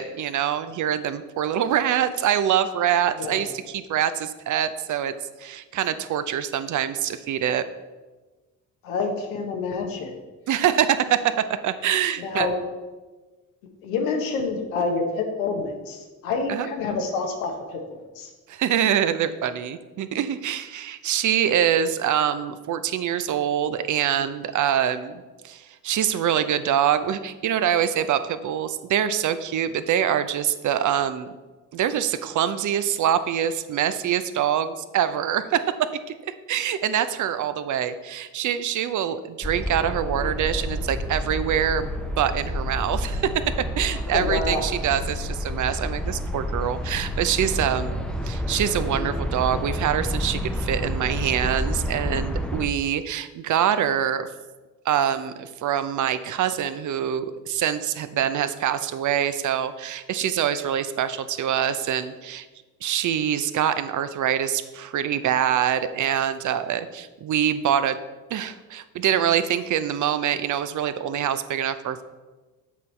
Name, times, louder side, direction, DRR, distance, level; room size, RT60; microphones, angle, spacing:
voice 1, 0.0-5.1 5.4-7.6 10.5-11.3 11.6-12.5 16.5-16.7 18.5-31.3 31.7-35.6 36.5-54.3 54.9-62.5 62.8-68.0 68.3-72.0, right 9 dB, 45° right, 12 dB, 0.5 m, -25 dB
voice 2, 8.8-10.1 12.2-12.6 13.8-18.3 44.1-44.6, left 4 dB, 85° left, 4 dB, 1.0 m, -27 dB
sound 1, 39.4-52.7, equal, ahead, 0.6 m, -29 dB
7.4 x 4.1 x 4.4 m, 1.3 s
hypercardioid pair, 50°, 41 cm